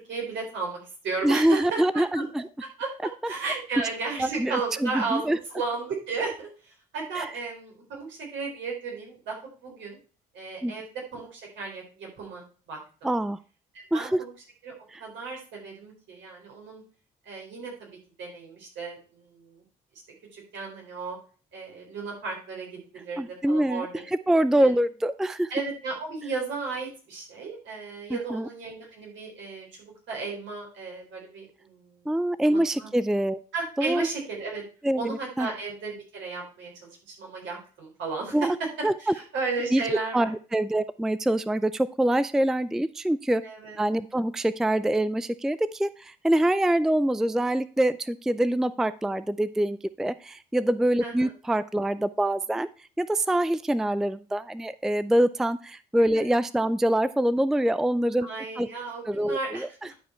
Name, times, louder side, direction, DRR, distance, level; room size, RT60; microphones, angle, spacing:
voice 1, 0.1-0.8 1.0-2.2 2.8-2.9 3.2-10.0 10.3-12.4 12.7-13.1 13.9-14.3 14.6-14.7 15.0-16.8 17.2-17.9 18.2-19.6 20.3-21.2 21.5-24.0 24.6-24.7 25.5-32.0 32.4-32.9 33.5-34.6 35.0-38.4 39.0-40.3 43.4-43.8 51.0-51.3 56.1-56.2 58.2-59.9, right 4 dB, 60° right, -1 dB, 4.2 m, -34 dB
voice 2, 1.2-2.5 3.2-3.3 4.2-5.4 7.1-7.2 10.6-10.7 13.0-13.4 13.9-14.2 14.9-15.0 23.2-25.5 28.1-28.5 32.1-33.4 33.8-34.1 34.8-35.5 38.3-38.5 38.8-39.1 39.7-39.8 40.1-43.4 43.8-52.7 53.0-58.3 58.6-58.7 59.0-59.7, right 1 dB, ahead, 15 dB, 0.4 m, -25 dB
11.0 x 5.0 x 4.4 m, 0.38 s
hypercardioid pair, 50°, 21 cm